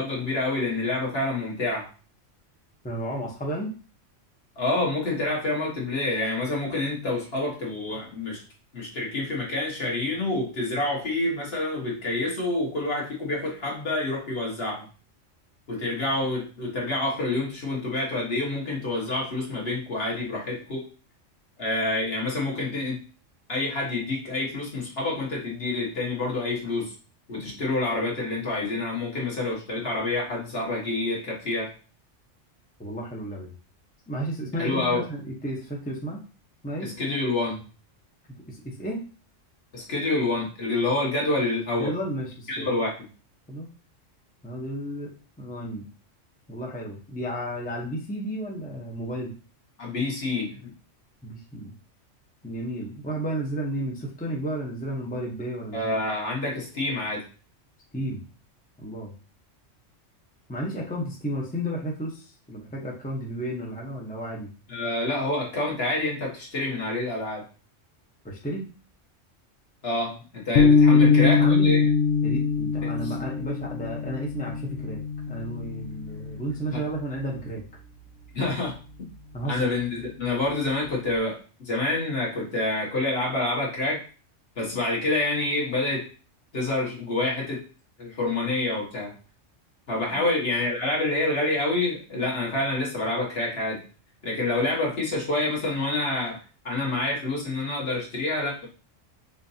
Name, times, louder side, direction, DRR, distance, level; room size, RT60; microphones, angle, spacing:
voice 1, 0.0-1.9 4.6-8.4 8.7-14.8 15.7-20.8 21.6-23.0 23.5-26.9 27.3-31.7 34.6-35.0 36.8-37.6 39.7-41.9 42.5-43.0 49.8-50.7 55.7-57.2 64.7-67.4 69.8-71.8 72.8-73.1 76.7-76.8 78.3-78.7 79.5-84.0 84.5-86.0 86.5-87.6 88.0-89.1 89.9-93.8 94.2-96.4 96.6-98.7, left 2 dB, 50° left, -3 dB, 1.6 m, -27 dB
voice 2, 2.8-3.7 32.8-33.6 34.1-36.2 36.6-36.9 38.5-39.0 41.7-42.8 43.5-43.7 44.4-45.1 45.4-45.9 46.5-49.3 51.2-51.7 52.4-56.0 57.9-58.2 58.8-59.1 60.5-64.5 68.2-68.6 70.9-71.7 72.2-75.0 75.3-77.6 78.4-78.5 79.3-79.7 90.1-90.3, right 1 dB, 10° left, -2 dB, 0.7 m, -32 dB
sound 1, 70.5-77.0, left 5 dB, 70° left, 0.8 m, -22 dB
5.1 x 2.6 x 2.7 m, 0.36 s
omnidirectional pair, 1.3 m